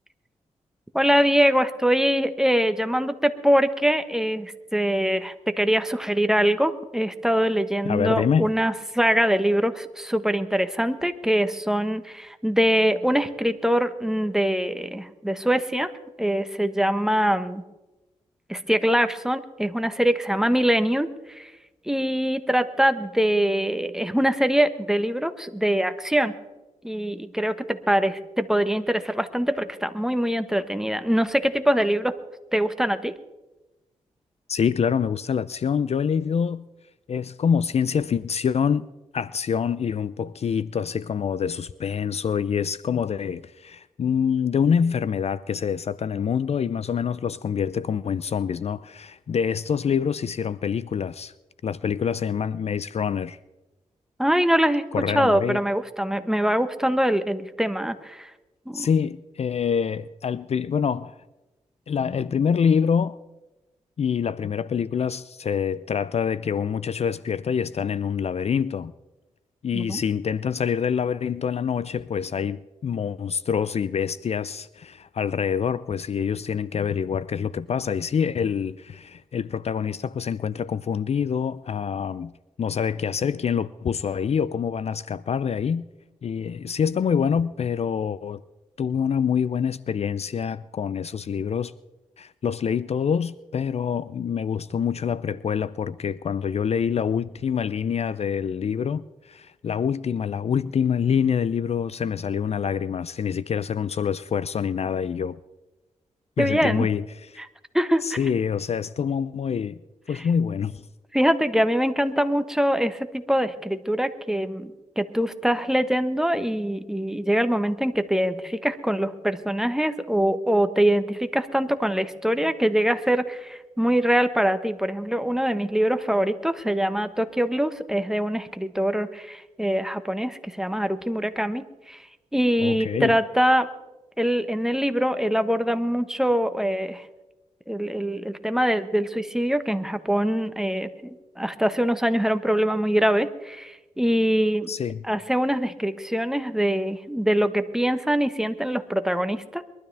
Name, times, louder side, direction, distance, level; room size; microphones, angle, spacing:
voice 1, 0.9-15.9 16.2-17.6 18.5-21.5 21.9-26.3 26.8-32.1 32.5-33.1 54.2-58.3 58.7-58.9 69.7-70.0 106.4-106.9 107.4-107.5 107.7-108.2 111.1-132.0 132.3-133.7 134.2-137.1 137.7-144.7 145.0-149.6, equal, 5° right, 1.3 m, -23 dB
voice 2, 7.8-8.5 34.5-36.7 37.1-38.9 39.1-51.3 51.6-53.4 54.9-55.6 58.7-61.1 61.9-63.2 64.0-68.9 69.6-82.3 82.6-85.8 86.2-88.4 88.8-91.7 92.2-105.4 106.4-107.0 108.0-109.8 110.1-110.9 132.6-133.1 144.7-145.0, left 7 dB, 55° left, 0.4 m, -26 dB
22.5 x 12.5 x 3.5 m
cardioid pair, 50°, 13 cm